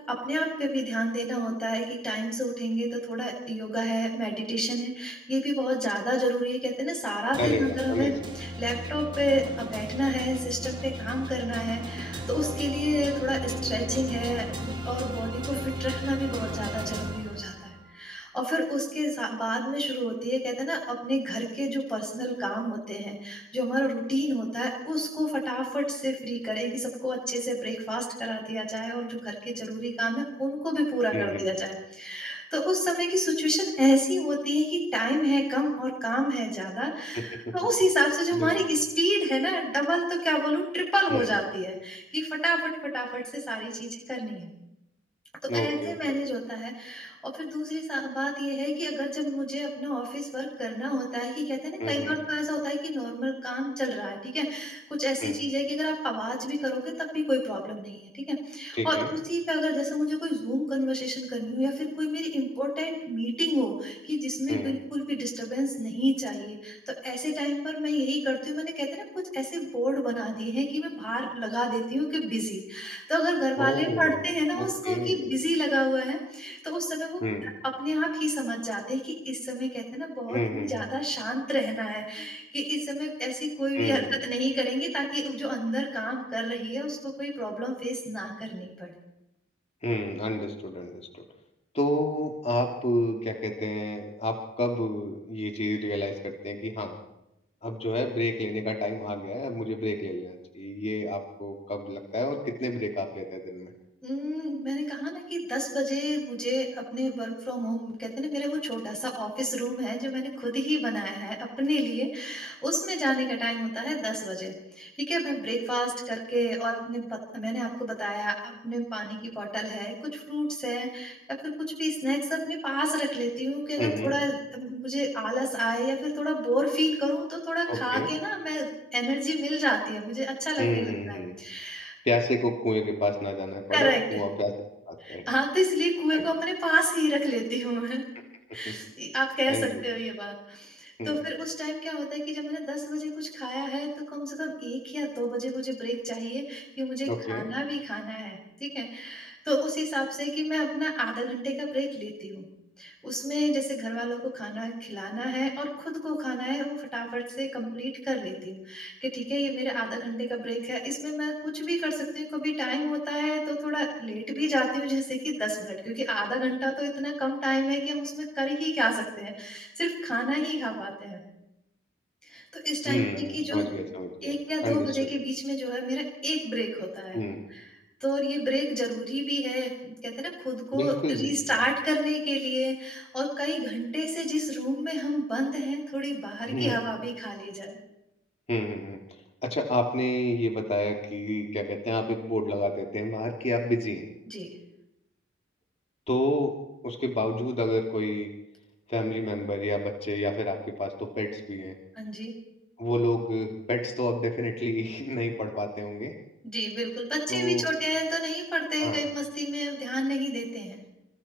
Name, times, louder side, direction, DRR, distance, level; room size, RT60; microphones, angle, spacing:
voice 1, 0.1-44.5 45.4-88.9 104.0-131.9 133.7-134.2 135.0-138.0 138.5-152.4 152.8-171.2 172.3-173.7 174.2-177.2 177.5-177.7 178.0-187.8 194.3-194.5 202.0-202.3 206.4-210.8, equal, 5° left, 0 dB, 6.7 m, -29 dB
sound 1, 7.3-17.9, equal, 25° right, 2.2 m, -36 dB
voice 2, 7.4-8.3 31.1-31.6 37.1-37.4 38.4-38.5 41.1-41.3 45.5-46.2 51.8-52.1 55.2-55.3 58.7-59.1 64.5-64.7 73.6-74.3 74.5-75.3 77.2-77.5 80.3-80.9 83.7-84.2 89.8-91.2 91.7-97.0 97.6-103.7 123.8-124.1 127.7-128.1 130.6-131.4 132.0-134.5 134.9-135.3 136.1-136.2 138.6-138.7 139.5-139.8 141.0-141.2 147.1-147.5 172.8-174.4 174.6-175.1 177.1-177.4 180.7-181.6 186.5-186.8 188.5-189.0 189.4-194.1 196.1-196.5 196.8-198.3 198.9-201.7 202.8-206.1 207.3-207.7 208.8-209.0, left 1 dB, 35° left, 4 dB, 2.8 m, -30 dB
27.5 x 25.0 x 4.4 m, 0.85 s
head